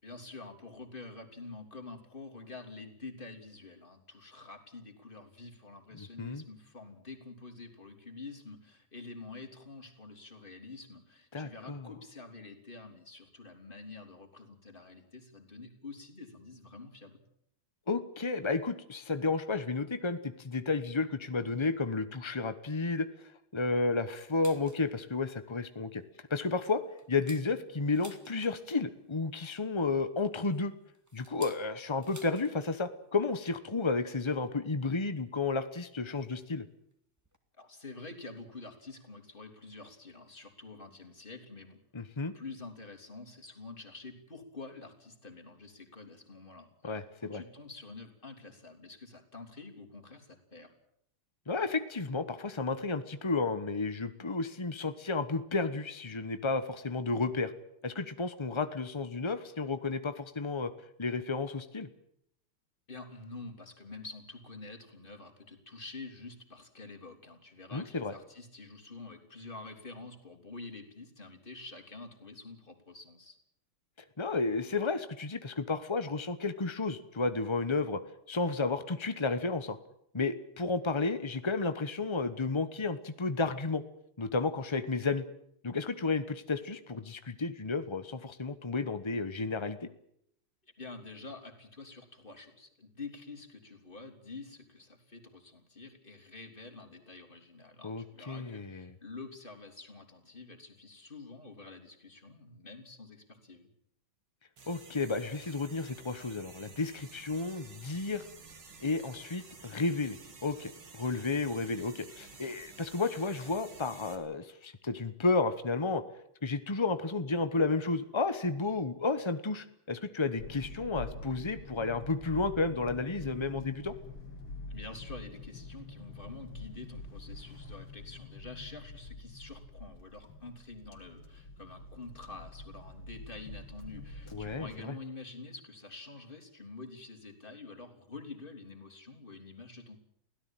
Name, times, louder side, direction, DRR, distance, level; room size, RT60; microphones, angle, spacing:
voice 1, 0.0-17.2 37.6-41.8 42.3-50.7 62.9-73.4 90.6-103.7 124.7-140.0, left 3 dB, 20° left, 3 dB, 3.3 m, -47 dB
voice 2, 5.9-6.4 11.3-11.9 17.9-26.8 27.1-30.7 31.1-36.6 41.9-42.3 46.8-47.4 51.5-57.5 57.8-60.7 61.0-61.9 67.7-68.1 74.2-78.0 78.3-79.8 80.1-83.8 84.2-85.2 85.6-89.9 97.8-98.9 104.7-108.2 108.8-116.0 116.4-123.9 134.3-134.9, left 3 dB, 40° left, 11 dB, 0.4 m, -32 dB
sound 1, 24.2-24.9 25.3-25.4 25.8-26.0 26.5-28.8 30.0-32.6 32.8-32.9 33.2-33.5 34.5-34.6 35.5-35.6 36.4-36.6 36.9-37.0 37.2-37.4, right 1 dB, 10° right, 2.4 m, -54 dB
sound 2, 104.6-114.2, right 4 dB, 65° right, 3.7 m, -52 dB
sound 3, 120.4-134.8, left 3 dB, 90° left, 3.4 m, -46 dB
23.5 x 17.0 x 9.0 m, 0.73 s
omnidirectional pair, 2.4 m